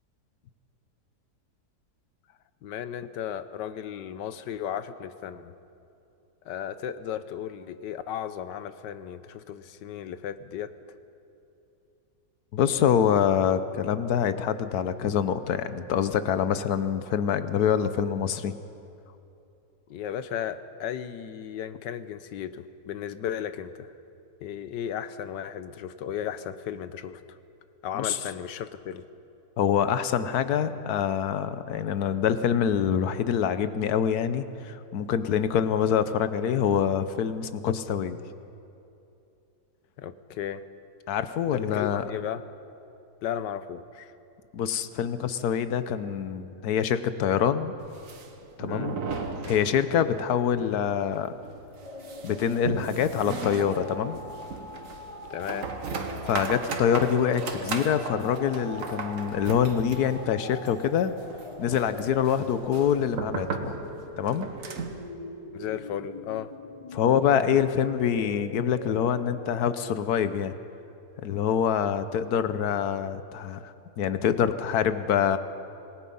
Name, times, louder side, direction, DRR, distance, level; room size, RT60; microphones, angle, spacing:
voice 1, 2.6-5.5 6.4-10.7 19.9-23.9 24.4-27.4 27.8-29.0 40.0-40.6 41.5-42.4 43.2-44.1 48.6-48.9 55.3-55.7 65.5-66.5, left 9 dB, 90° left, 12 dB, 1.4 m, -35 dB
voice 2, 12.5-18.5 27.9-28.2 29.6-38.2 41.1-42.0 44.5-47.7 48.6-49.0 49.4-51.4 52.2-54.2 56.2-61.1 61.6-63.8 64.2-64.5 66.9-70.5 71.2-75.4, left 8 dB, 65° left, 12 dB, 1.3 m, -25 dB
sound 1, 47.8-50.2 50.4-50.5 50.9-51.0 51.4-65.1, right 4 dB, 50° right, 1.6 m, -37 dB
sound 2, 51.8-70.0, left 2 dB, 25° left, 1.0 m, -43 dB
26.5 x 18.5 x 5.5 m, 2.7 s
omnidirectional pair, 1.8 m